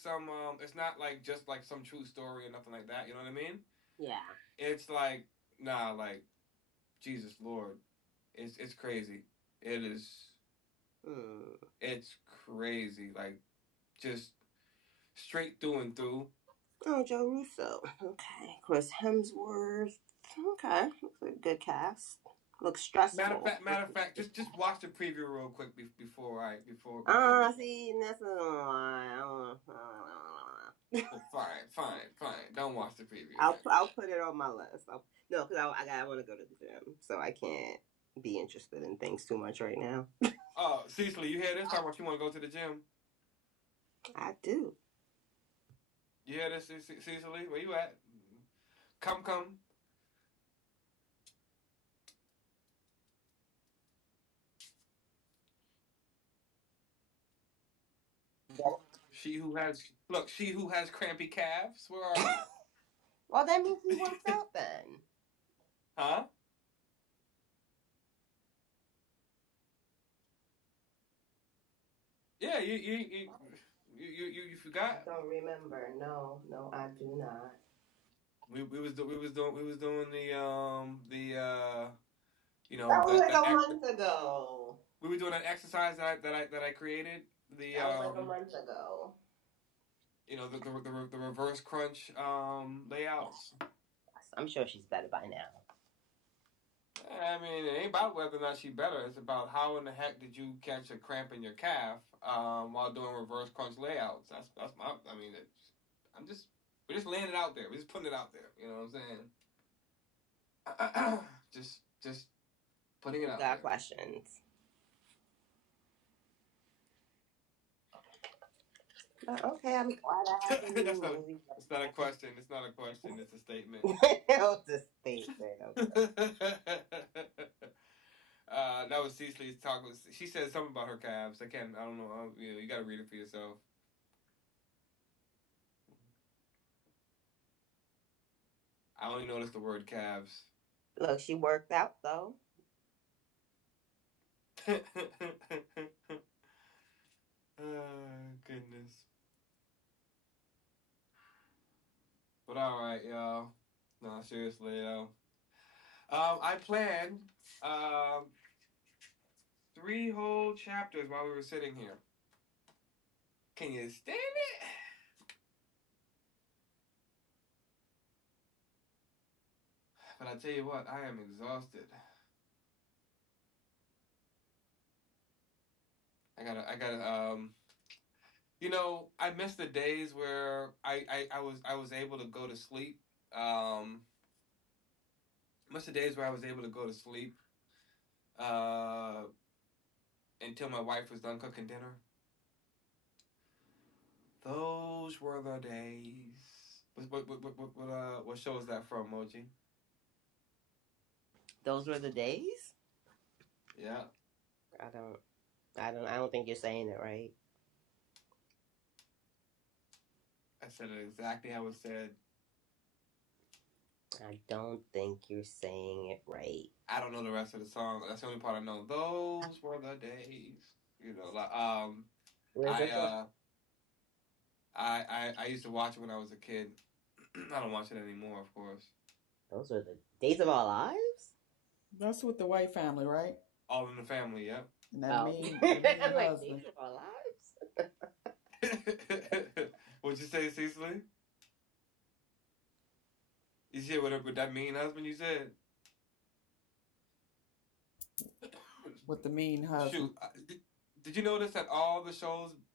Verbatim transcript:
some. Um, it's not like just like some true story or nothing like that. You know what I mean? Yeah. It's like nah, like Jesus Lord, it's it's crazy. It is. Uh. It's crazy. Like just straight through and through. Oh, Joe Russo. Okay. Chris Hemsworth. Okay. Looks like a good cast. Looks stressful. Matter of fact, matter of fact, just just watch the preview real quick before I before. Ah, uh, see, that's a lie. Well, fine, fine, fine. Don't watch the preview. I'll right? I'll put it on my list. I'll, no, because I I, got, I want to go to the gym, so I can't be interested in things too much right now. Oh, Cecily, you hear this? Talk about you want to go to the gym. I do. You hear this, Cecily? Where you at? Come, come. She who has look, she who has crampy calves. Where are you? Well, that means he works out then. Huh? Yeah, you you you you you, you forgot? I don't remember. No, no, I do not. We we was we was doing we was doing the um the uh you know that was that, like that a ex- month ago. We were doing an exercise that I, that I that I created. The that was um, like a month ago. You know the the the, the reverse crunch um layouts. I'm sure she's better by now. I mean, it ain't about whether or not she's better. It's about how in the heck did you catch a cramp in your calf um, while doing reverse crunch layouts. That's that's my. I mean, it's, I'm just we're just laying it out there. We're just putting it out there. You know what I'm saying? just just putting it out. Got there. Questions. Oh, okay, I'm glad I have a that's, not, that's not a question. It's not a question. It's a statement. It's a statement. Okay. uh, that was Cecily's talk. She said something about her calves. I can't. I don't know. I, you know, you got to read it for yourself. I only noticed the word calves. Look, she worked out though. Oh, goodness. But all right, y'all. No, seriously, yo. Um, I planned um, three whole chapters while we were sitting here. Can you stand it? But I tell you what, I am exhausted. I gotta, I gotta, um, you know, I miss the days where I, I, I was, I was able to go to sleep. Um, I miss the days where I was able to go to sleep, uh, until my wife was done cooking dinner. Those were the days. What, what, what, what, what, uh, what show is that from, Moji? Those were the days? Yeah. I don't. I don't. I don't think you're saying it right. I said it exactly how it said. I don't think you're saying it right. I don't know the rest of the song. That's the only part I know. Those were the days. You know, like um, I uh, I I I used to watch it when I was a kid. I don't watch it anymore, of course. Those are the days of our lives. That's with the White family, right? All in the family, yeah. And that oh. mean, that like husband. Days of our lives. What'd you say, Cecily? You said what? With that mean husband, you said. With the mean husband. Shoot, did, did you notice that all the shows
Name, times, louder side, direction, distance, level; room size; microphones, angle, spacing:
voice 1, 0.0-3.6 4.6-5.2 5.6-6.2 7.0-7.8 8.4-9.2 9.6-10.3 11.8-13.4 14.0-14.3 15.2-16.3 23.1-27.4 31.3-33.4 40.6-42.8 46.3-48.4 49.0-49.6 54.6-54.7 59.2-62.4 64.0-64.4 66.0-66.3 72.4-75.1 78.5-82.0 82.7-83.6 85.0-87.2 87.5-88.3 90.3-93.7 97.0-105.5 106.1-106.4 106.9-109.3 110.7-112.2 113.0-113.6 120.4-121.2 121.7-123.8 125.2-125.4 125.8-133.6 139.0-140.4 144.6-146.2 146.6-146.7 147.6-149.0 151.2-151.3 152.5-153.5 154.0-155.1 155.6-158.3 159.0-159.1 159.8-162.0 163.6-165.1 170.0-172.1 176.4-177.5 178.6-182.9 183.3-184.0 185.7-187.3 188.4-189.3 190.4-192.0 194.4-199.5 203.8-204.1 210.6-212.1 216.9-220.7 221.0-222.0 222.6-223.3 224.7-226.7 227.2-228.9 233.7-234.7 238.5-241.0 243.7-245.5 248.4-249.1 249.7-250.6 251.0-252.6, left 5 dB, 40° left, 0.9 m, -40 dB
voice 2, 4.0-4.4 11.0-11.6 16.8-19.9 20.2-22.1 22.6-23.4 27.1-31.3 33.4-35.0 35.3-37.8 38.2-40.5 41.6-41.8 44.0-44.7 58.5-58.8 62.1-62.5 63.3-65.0 75.1-77.6 82.9-84.8 87.7-89.2 93.2-93.3 94.3-95.5 113.4-114.2 118.2-118.4 119.2-121.4 123.8-125.7 141.0-142.4 201.6-202.6 204.8-205.2 205.8-207.3 214.1-216.7 222.6-223.1 229.5-231.2 235.1-237.3 237.8-238.1, right 14 dB, 55° right, 0.4 m, -35 dB
voice 3, 231.9-233.4 234.9-235.6 236.2-236.6 249.1-249.9, left 11 dB, 85° left, 0.3 m, -35 dB
2.3 x 2.2 x 2.4 m
supercardioid pair, 125°, 0 cm